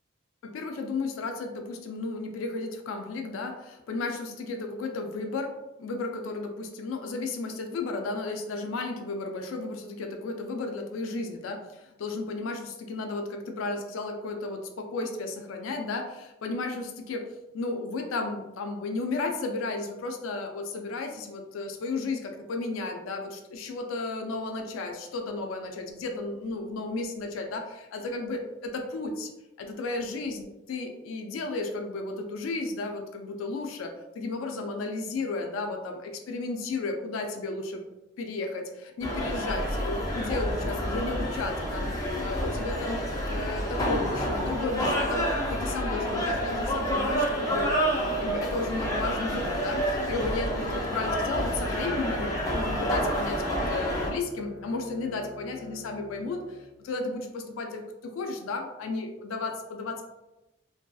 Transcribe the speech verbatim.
Во-первых, я думаю, стараться, допустим, ну, не переходить в конфликт, да, понимать, что всё-таки это какой-то выбор, выбор, который, допустим, ну, в зависимости от выбора, да, но если даже маленький выбор, большой выбор, всё-таки это какой-то выбор для твоей жизни, да. Должен понимать, что всё-таки надо, вот как ты правильно сказала, какое-то вот спокойствие сохранять, да, понимать, что всё-таки, ну, вы там там вы не умирать собираетесь, вы просто вот собираетесь вот, э, свою жизнь как-то поменять, да, вот ш с чего-то нового начать, что-то новое начать, где-то, ну, в новом месте начать, да. Это как бы, это путь, это твоя жизнь, ты и делаешь как бы вот эту жизнь, да, вот как будто лучше, таким образом анализируя, да, вот там экспериментируя, куда тебе лучше переехать, не переезжать, вот где вот щас уже не обучаться, да, э, тебе там, э, такой другой маршрут, и ты сам должен выбрать, ты сам понимаешь, что как бы это тоже немаловажный фактор, да. И вот я, как ты правильно сказала, вот со временем, ну, дать понять вот, э, близким, а может и не дать понять, они сами поймут. Вот когда ты будешь поступать так, как ты хочешь, да, а не поддаваться поддаваться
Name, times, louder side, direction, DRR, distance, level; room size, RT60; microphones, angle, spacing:
voice 1, 0.4-5.5 5.8-29.3 29.6-37.8 38.2-47.7 48.2-56.6 56.8-60.0, left 3 dB, 85° left, 4 dB, 0.3 m, -33 dB
sound 1, 39.0-54.1, equal, 20° left, 0.4 m, -29 dB
Bowed string instrument, 48.7-57.1, left 2 dB, 65° left, 1.1 m, -47 dB
2.6 x 2.2 x 2.2 m, 0.98 s
head